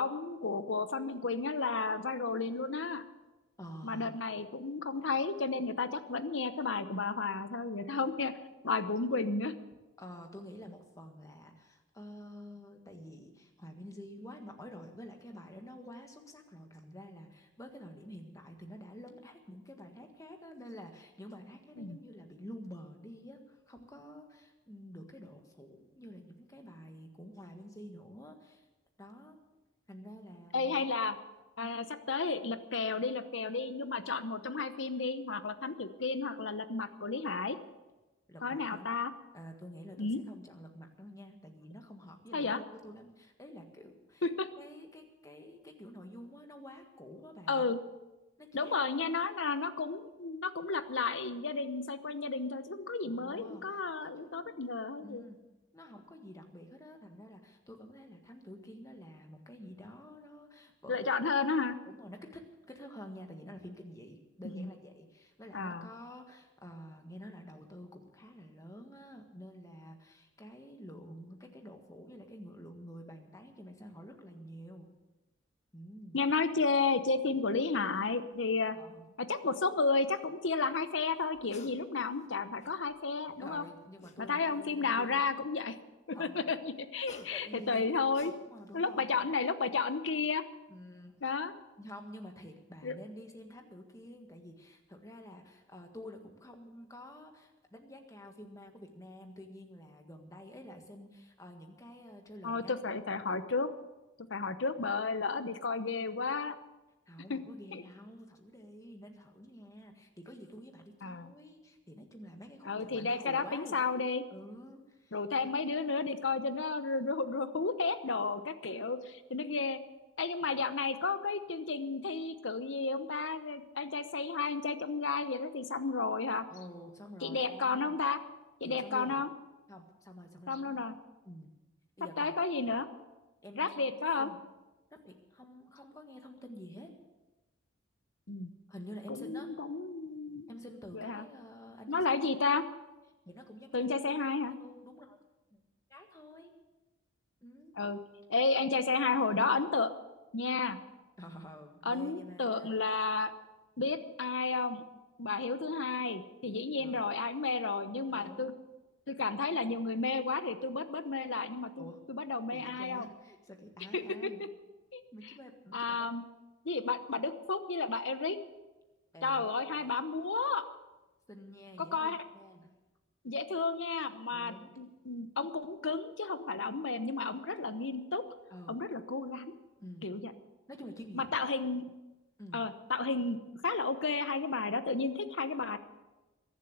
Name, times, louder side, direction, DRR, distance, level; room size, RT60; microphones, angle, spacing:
voice 1, 0.0-3.0 3.8-8.3 8.6-9.6 21.8-22.0 30.5-31.2 31.6-37.6 38.4-39.1 40.0-40.2 42.3-42.6 44.2-44.5 47.5-47.8 48.5-55.2 60.9-61.8 64.5-64.7 65.5-65.9 76.1-78.8 79.2-83.6 84.2-85.7 86.2-88.3 88.7-90.4 91.2-91.5 92.8-92.9 102.4-103.7 104.3-106.5 107.3-107.4 107.7-107.8 111.0-111.3 112.6-114.2 115.1-119.8 120.2-126.4 127.2-128.2 128.6-129.3 130.5-130.9 132.2-132.9 133.6-134.3 138.3-138.5 139.1-140.5 140.9-141.2 141.9-142.6 143.7-144.5 147.8-148.0 148.3-149.9 150.3-150.8 151.8-153.3 153.8-154.8 155.2-158.5 159.1-163.1 163.9-164.3 164.9-165.0 165.7-166.3 166.6-168.4 169.2-170.6 171.9-172.2 173.2-178.2 178.7-179.5 180.0-180.3 181.1-181.8 182.5-183.4 183.6-185.8, left 4 dB, 75° left, 12 dB, 1.0 m, -32 dB
voice 2, 3.6-4.1 10.0-28.7 29.0-29.4 29.9-30.8 31.6-31.9 38.3-38.9 39.3-44.3 44.6-47.8 48.4-48.7 53.0-54.7 55.0-55.4 55.7-61.0 61.8-74.9 75.7-76.2 78.8-79.1 83.3-85.2 86.1-86.6 87.3-87.9 88.3-89.3 90.7-91.2 91.8-102.8 107.1-115.2 120.4-120.6 126.5-128.0 128.6-129.2 129.7-130.9 131.2-131.6 132.0-132.3 132.7-132.8 133.4-134.4 134.9-136.9 138.7-139.5 140.5-142.3 143.2-143.9 144.6-145.2 145.5-145.6 145.9-146.6 147.4-147.7 151.2-152.8 156.8-157.1 158.1-158.5 161.8-162.1 162.5-164.4 165.1-166.1 169.1-169.5 169.8-169.9 171.3-172.7 174.3-174.8 178.5-178.8 179.8-180.2 180.7-181.3 182.4-182.7, equal, 15° left, 4 dB, 1.7 m, -50 dB
sound 1, 78.3-78.5 81.2-81.8 82.2-83.0 84.0-84.7 86.7-88.8 89.2-89.5, left 2 dB, 35° left, 1.3 m, -52 dB
22.0 x 7.4 x 8.1 m, 1.1 s
head